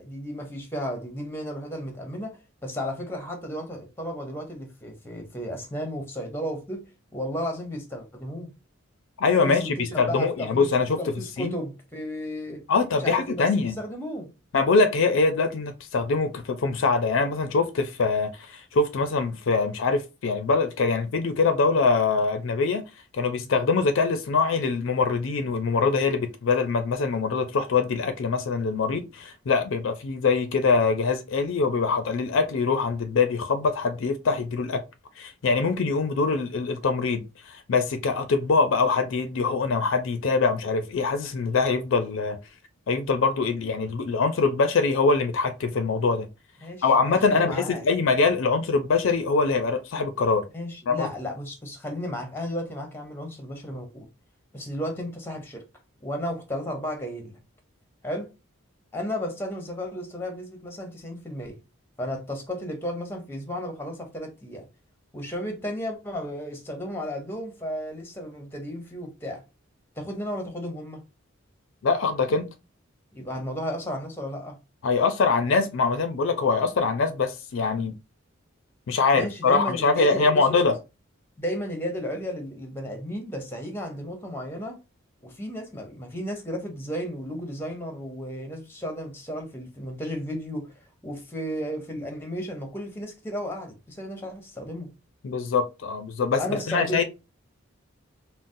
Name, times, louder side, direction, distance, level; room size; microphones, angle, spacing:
voice 1, 0.0-8.5 9.4-10.7 11.0-12.6 13.0-14.3 46.6-47.8 50.5-54.1 54.5-55.7 56.0-57.4 58.0-58.3 58.9-61.6 62.0-64.7 65.1-69.4 70.0-71.0 73.1-74.6 79.1-80.6 81.4-84.8 85.2-94.9 96.4-97.0, equal, 10° left, 0.7 m, -34 dB
voice 2, 9.2-11.0 11.4-11.5 12.7-13.8 14.5-22.8 23.1-34.8 35.2-42.4 42.9-46.3 46.8-50.4 50.9-51.1 71.8-72.5 74.8-77.9 78.9-80.7 95.2-97.0, left 4 dB, 60° left, 0.4 m, -23 dB
3.8 x 2.0 x 2.5 m
head